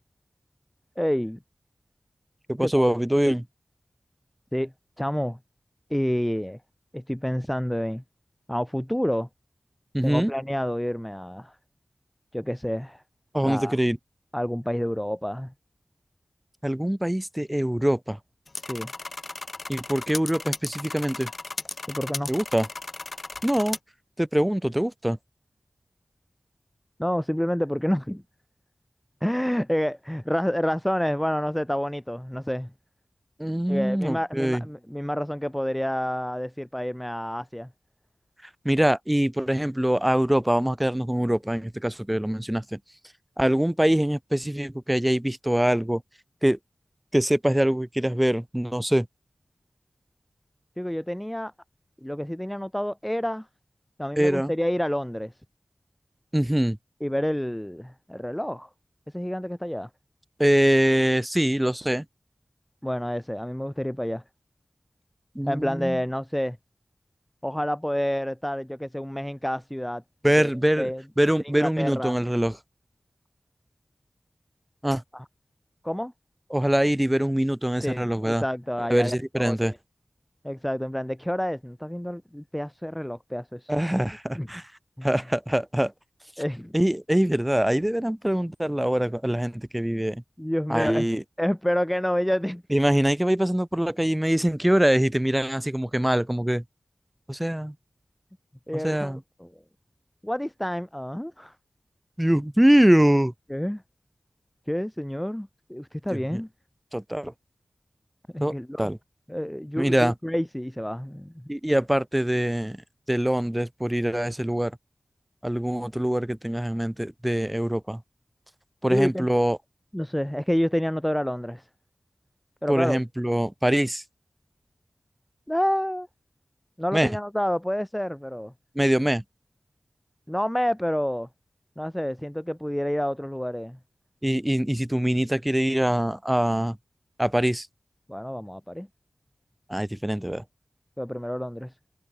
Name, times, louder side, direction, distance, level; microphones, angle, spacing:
voice 1, 1.0-1.4 2.6-2.9 4.5-5.4 5.9-6.6 6.9-8.0 8.5-9.3 10.0-11.6 12.3-13.0 13.4-13.7 14.3-15.5 18.7-18.9 21.9-22.3 27.0-28.2 29.2-32.7 33.7-37.7 50.8-51.5 52.0-53.5 54.0-55.3 57.0-58.7 59.1-59.9 62.8-64.2 65.5-66.6 67.4-70.0 70.4-70.5 70.8-71.0 71.5-72.2 75.1-75.2 75.8-76.1 77.8-79.8 80.4-83.7 84.3-84.5 85.0-85.2 86.4-86.8 90.4-91.1 91.4-92.6 98.7-99.5 100.2-101.5 103.5-103.8 104.7-106.5 108.3-108.9 109.3-111.5 118.9-119.3 119.9-121.7 122.6-123.0 125.5-126.1 126.8-128.5 130.3-131.3 131.8-133.8 138.1-138.9 141.0-141.7, equal, 5° left, 0.3 m, -28 dB
voice 2, 2.5-3.4 9.9-10.3 13.3-14.0 16.6-18.2 19.7-21.3 22.3-22.7 23.4-23.8 24.2-25.2 33.4-34.6 38.6-42.8 43.4-46.0 46.4-46.6 47.1-49.1 54.2-54.5 56.3-56.8 60.4-62.0 65.3-66.0 70.2-70.9 71.2-72.6 74.8-75.0 76.5-78.4 78.9-79.7 83.7-84.6 85.0-85.9 86.7-90.2 90.7-91.2 92.7-96.6 97.3-97.7 98.8-99.2 102.2-103.3 106.1-106.4 106.9-107.3 108.4-109.0 109.8-110.1 111.5-112.8 113.1-114.7 115.4-118.0 118.8-119.6 122.7-124.0 126.9-127.1 128.7-129.2 134.2-136.8 137.2-137.7 139.7-140.4, right 1 dB, 10° right, 1.1 m, -23 dB
sound 1, 18.5-23.8, left 3 dB, 55° left, 1.8 m, -36 dB
wide cardioid pair, 70°, 0 cm